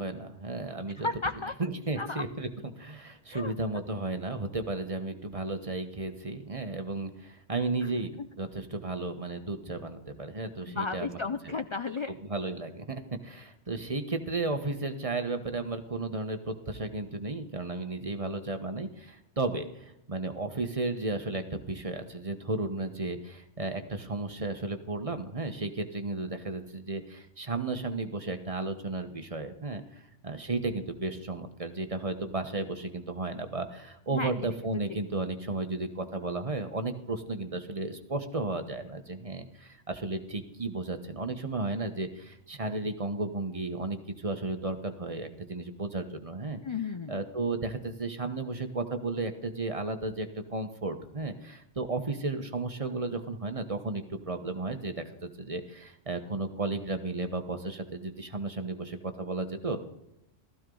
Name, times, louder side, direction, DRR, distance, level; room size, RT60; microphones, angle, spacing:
voice 1, 0.0-1.1 1.6-11.2 11.5-11.6 12.2-46.6 47.1-59.8, right 2 dB, 30° right, 7 dB, 1.1 m, -34 dB
voice 2, 1.0-1.7 2.0-2.2 3.3-3.5 10.6-12.1 34.1-34.3 46.6-47.2, left 4 dB, 45° left, 10 dB, 0.4 m, -34 dB
15.5 x 14.0 x 3.9 m, 0.82 s
omnidirectional pair, 1.1 m